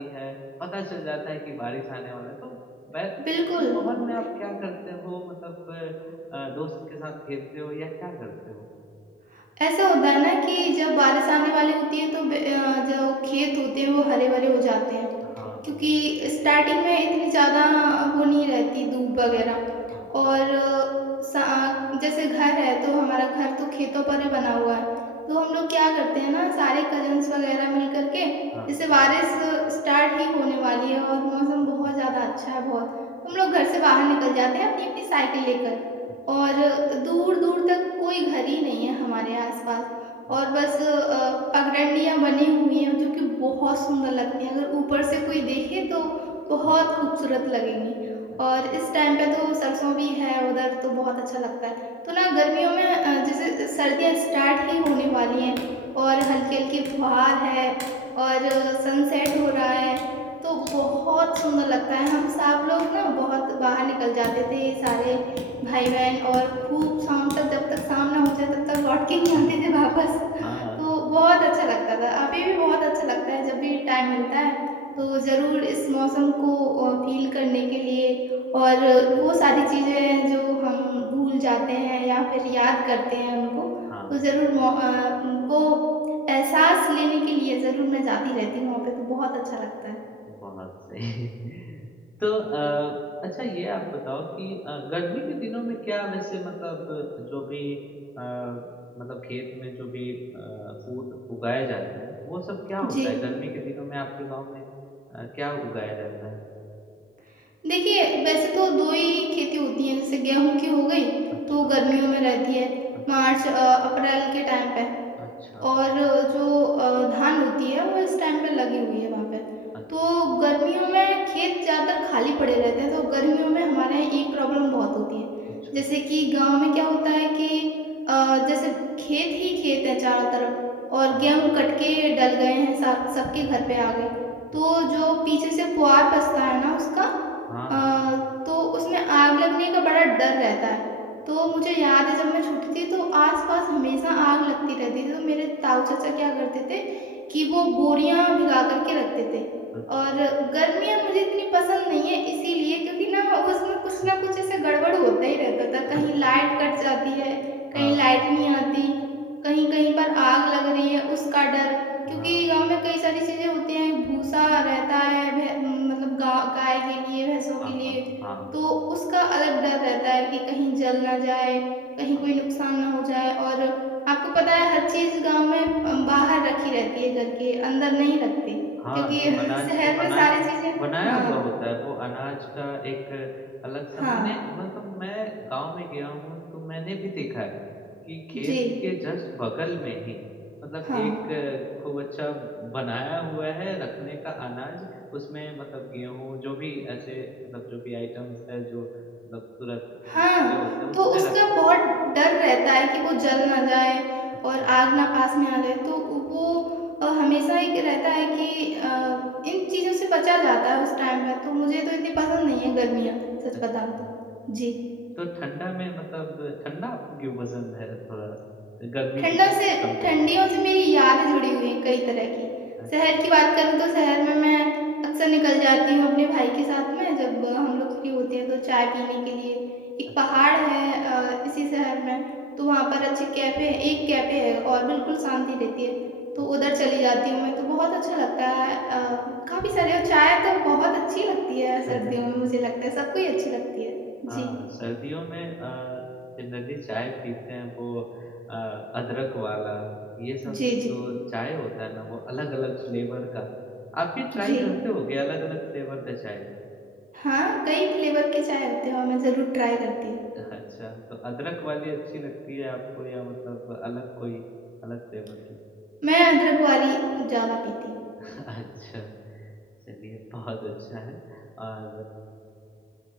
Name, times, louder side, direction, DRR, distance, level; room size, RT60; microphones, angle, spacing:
voice 1, 0.0-2.6 2.9-3.1 3.6-8.6 15.2-15.7 19.9-20.1 28.5-28.7 40.3-40.4 48.3-48.4 60.6-60.7 69.3-69.6 70.4-70.9 75.0-75.1 83.8-84.1 90.3-91.9 92.2-104.6 105.1-106.4 111.3-111.4 115.2-115.7 119.7-119.9 125.6-125.7 131.1-131.3 137.5-137.9 149.7-149.9 153.9-154.1 155.9-156.1 157.7-158.0 162.1-162.4 167.6-168.5 172.1-172.2 178.8-180.3 180.8-187.6 188.1-190.2 190.6-199.9 200.1-201.4 204.6-204.7 215.2-218.4 218.8-219.4 219.8-220.1 222.8-222.9 241.9-242.2 244.3-246.0 246.4-250.6 250.9-253.5 253.9-256.5 260.3-264.4 264.8-265.4 268.2-269.5 269.9-272.0, equal, 10° left, -1 dB, 2.1 m, -33 dB
voice 2, 3.3-3.8 9.6-15.1 15.6-19.6 20.1-20.9 21.3-24.8 25.3-28.3 28.7-32.8 33.2-35.8 36.3-39.8 40.3-46.1 46.5-47.9 48.4-51.7 52.0-55.5 55.9-57.7 58.2-60.0 60.4-65.2 65.6-74.5 75.0-78.2 78.5-83.7 84.1-85.8 86.3-90.0 102.8-103.1 107.6-111.1 111.5-112.7 113.1-114.9 115.6-119.4 119.9-125.3 125.7-127.7 128.1-130.5 130.9-134.1 134.5-137.1 137.7-140.8 141.3-149.4 149.9-157.4 157.7-158.9 159.4-161.7 162.1-168.0 168.5-171.6 172.0-173.7 174.1-178.6 178.9-180.7 181.0-181.4 184.0-184.4 188.3-188.8 190.9-191.2 200.1-200.6 200.9-206.6 207.0-213.2 213.6-214.1 214.5-214.7 219.2-219.8 220.0-222.5 222.9-224.7 225.2-229.6 230.2-232.2 232.6-235.9 236.3-243.9 244.2-244.5 250.4-250.9 254.5-254.7 257.1-260.2 266.0-268.0, right 1 dB, 45° right, 0 dB, 1.6 m, -22 dB
sound 1, 54.4-69.5, right 2 dB, 90° right, 1.5 m, -39 dB
20.0 x 7.7 x 3.7 m, 2.6 s
cardioid pair, 65°, 19 cm